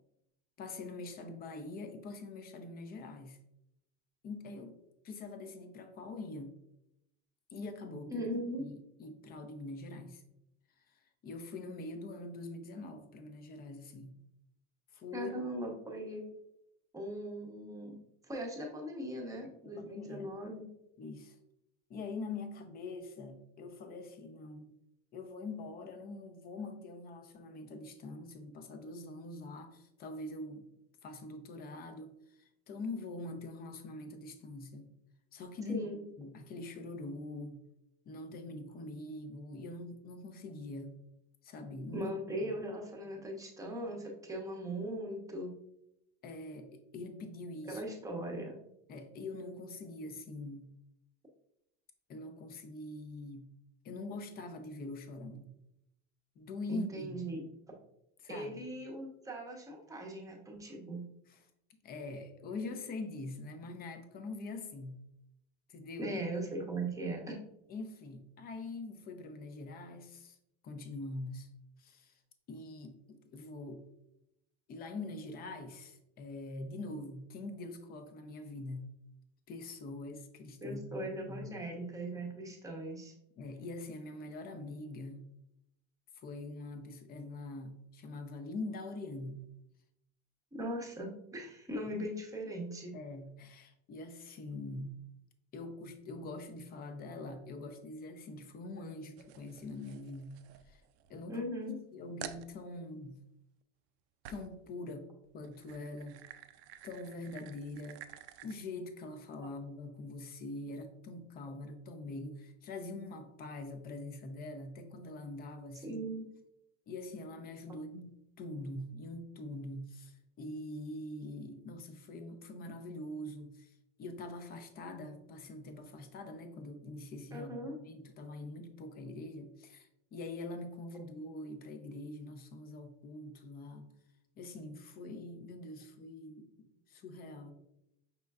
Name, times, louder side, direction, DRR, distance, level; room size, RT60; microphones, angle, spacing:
voice 1, 0.6-3.4 4.2-4.8 5.0-6.5 7.5-8.3 8.6-10.2 11.2-14.2 14.9-15.4 19.3-20.3 21.0-21.4 21.9-24.7 25.1-30.7 31.0-32.1 32.4-34.9 35.3-35.9 36.2-37.6 38.1-40.9 41.4-42.1 42.4-42.5 46.2-47.8 48.9-50.7 52.1-53.5 53.8-55.5 56.4-57.2 58.2-58.6 61.8-65.1 65.7-66.2 67.7-70.4 70.6-71.5 71.8-72.1 72.5-73.9 74.7-78.9 79.5-81.5 83.4-85.2 86.2-89.4 92.9-95.0 95.5-100.4 100.7-100.8 101.1-101.5 101.9-103.2 104.3-106.2 106.8-108.1 108.4-116.0 116.9-123.7 124.0-133.9 134.4-136.5 136.9-137.5, left 2 dB, 30° left, 8 dB, 0.5 m, -44 dB
voice 2, 8.1-8.7 15.1-16.2 16.9-17.9 18.3-20.6 35.7-36.0 41.9-45.5 47.6-48.6 56.7-57.4 58.3-61.0 66.0-67.4 80.6-83.1 90.5-93.0 101.3-101.8 109.4-109.5 115.8-116.3 117.7-117.8 127.3-127.8, right 1 dB, 10° right, 0 dB, 0.8 m, -39 dB
sound 1, 99.2-101.2 101.6-101.7 102.2-102.5 104.2-104.6 105.4-108.6, right 10 dB, 90° right, 0.5 m, -50 dB
5.5 x 3.7 x 2.3 m, 0.82 s
cardioid pair, 145°, 30 cm